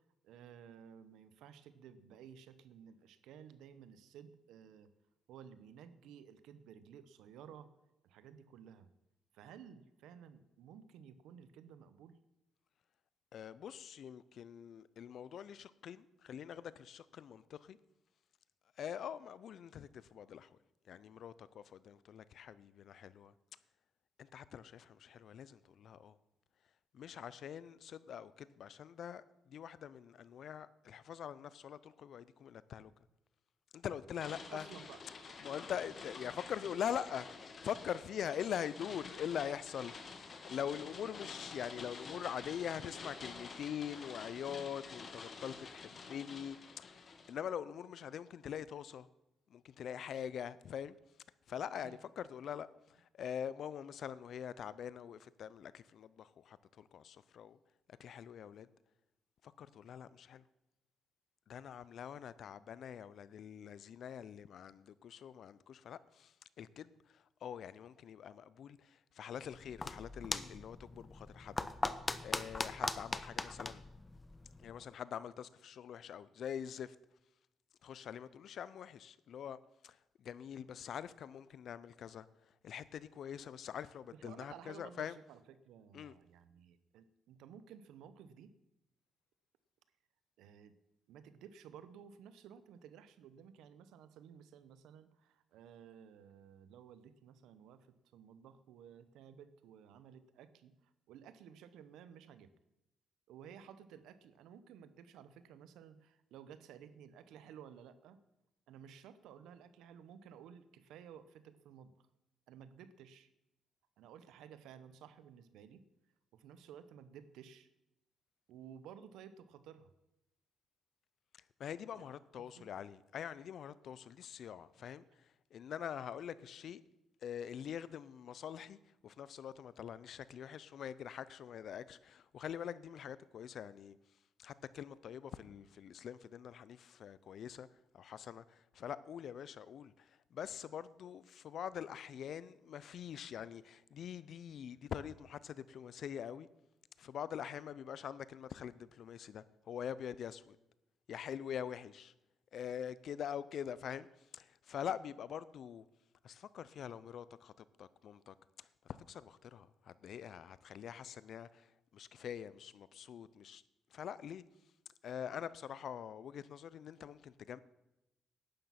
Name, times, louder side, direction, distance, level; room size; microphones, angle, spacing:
voice 1, 0.2-4.9 5.3-7.7 8.0-8.9 9.3-12.2 34.5-35.0 51.8-52.0 84.1-88.5 90.4-90.7 91.1-102.5 103.3-108.2 108.7-112.1 112.5-113.3 114.0-115.8 116.3-117.7 118.5-119.9 122.0-122.1 122.3-122.7, right 8 dB, 90° right, 0.8 m, -55 dB
voice 2, 13.3-17.8 18.8-20.6 20.9-23.3 24.2-26.2 26.9-32.9 33.7-34.7 35.4-37.3 37.6-49.1 49.5-51.0 51.5-57.6 58.0-58.7 59.4-60.4 61.5-71.6 72.2-73.8 74.6-77.0 77.8-85.2 85.9-86.1 121.3-126.8 127.2-134.0 134.4-137.7 137.9-146.5 147.0-150.6 151.1-152.1 152.5-154.1 154.3-155.9 156.2-163.6 163.9-164.4 165.0-167.6, left 9 dB, 65° left, 0.6 m, -44 dB
sound 1, 34.2-47.3, left 4 dB, 45° left, 1.5 m, -50 dB
sound 2, 69.4-74.8, left 2 dB, 20° left, 0.7 m, -40 dB
11.5 x 9.4 x 5.9 m
cardioid pair, 90°, 0 cm